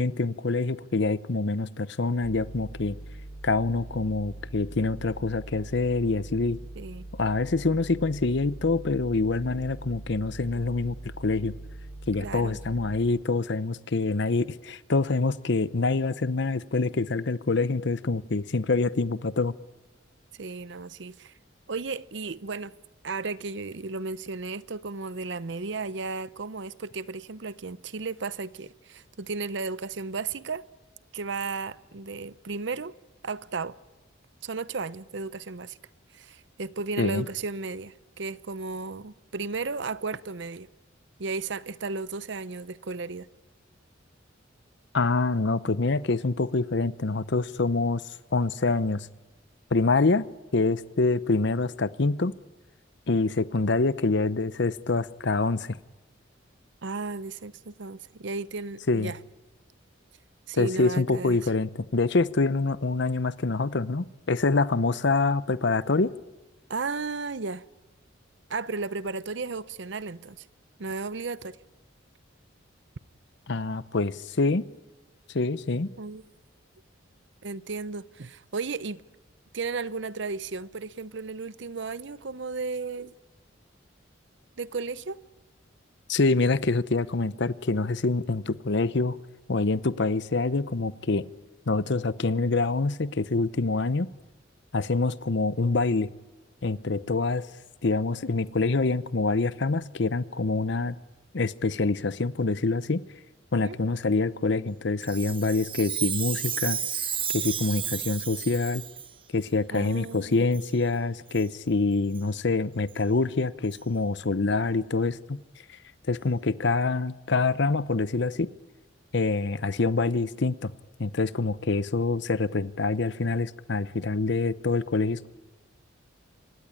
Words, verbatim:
un colegio porque ya hay como menos personas, ya como que cada uno como que tiene otra cosa que hacer y así. Sí. A veces sí uno sí coincidía y todo, pero igual manera como que no sé, no es lo mismo que el colegio, que ya todos Claro, estamos ahí, todos sabemos que nadie, todos sabemos que nadie va a hacer nada después de que salga del colegio, entonces como que siempre había tiempo para todo. sí, no, sí. Oye, y bueno, ahora que yo, yo lo mencioné esto como de la media, allá cómo es, porque por ejemplo aquí en Chile pasa que tú tienes la educación básica que va de primero a octavo, son ocho años de educación básica. Después viene la Sí. educación media, que es como primero a cuarto medio, y ahí sa- están los doce años de escolaridad. Ah, no, pues mira que es un poco diferente. Nosotros somos once años. Primaria, que es de primero hasta quinto, y secundaria, que ya es de sexto hasta once. Ah, de sexto entonces. Y ahí tienen, Sí, ya. Sí, entonces sí no, es un acá poco es. diferente. De hecho, estudian un, un año más que nosotros, ¿no? Esa es la famosa preparatoria. Ah, ya. Ah, pero la preparatoria es opcional entonces, no es obligatoria. Ah, pues sí, sí, sí. Mm, entiendo. Oye, ¿y tienen alguna tradición, por ejemplo, en el último año como de, de colegio? Sí, mira que eso te iba a comentar, que no sé si en, en tu colegio o allá en tu país se haya como que nosotros aquí en el grado once, que es el último año, hacemos como un baile entre todas, digamos, en mi colegio habían como varias ramas que eran como una especialización, por decirlo así, con la Ujú. que uno salía del colegio. Entonces habían varias que sí música, que sí comunicación social, que sí académico Ah, ciencias, que sí, no sé, metalurgia, que es como soldar y todo esto. Entonces, como que cada, cada rama, por decirlo así, eh, hacía un baile distinto. Entonces, como que eso se representaba ya al final, es- al final de todo el colegio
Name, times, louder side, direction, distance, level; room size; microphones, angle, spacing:
voice 1, 0.0-3.0 3.4-6.6 7.2-11.5 12.1-19.5 37.0-37.2 44.9-48.0 48.3-49.1 49.7-50.3 50.5-52.3 53.1-55.8 58.9-59.1 60.5-66.1 73.5-74.6 75.3-75.9 86.1-89.2 89.5-91.2 91.7-94.1 94.7-96.1 96.6-97.4 97.8-101.0 101.3-103.0 103.5-106.8 107.3-108.8 109.3-115.4 116.1-118.5 119.1-120.7 121.0-125.3, left 3 dB, 60° left, 0.8 m, -26 dB
sound 1, 2.2-13.0, right 2 dB, 35° left, 4.7 m, -42 dB
voice 2, 12.2-12.6 20.4-21.3 21.7-22.7 23.0-30.7 31.1-32.9 33.2-33.8 34.4-35.8 36.1-40.7 41.2-43.3 56.8-59.2 60.5-61.4 66.7-67.6 68.5-70.5 70.8-71.6 76.0-76.2 77.4-79.0 79.5-83.1 84.6-85.2 103.6-103.8 109.7-110.5, right 4 dB, 65° right, 0.7 m, -34 dB
Chime, 105.0-109.1 109.8-109.9 110.5-110.7 111.3-111.5 112.1-112.2 112.9-113.0 113.7-113.8, right 9 dB, 25° right, 1.1 m, -32 dB
25.5 x 19.5 x 10.0 m
head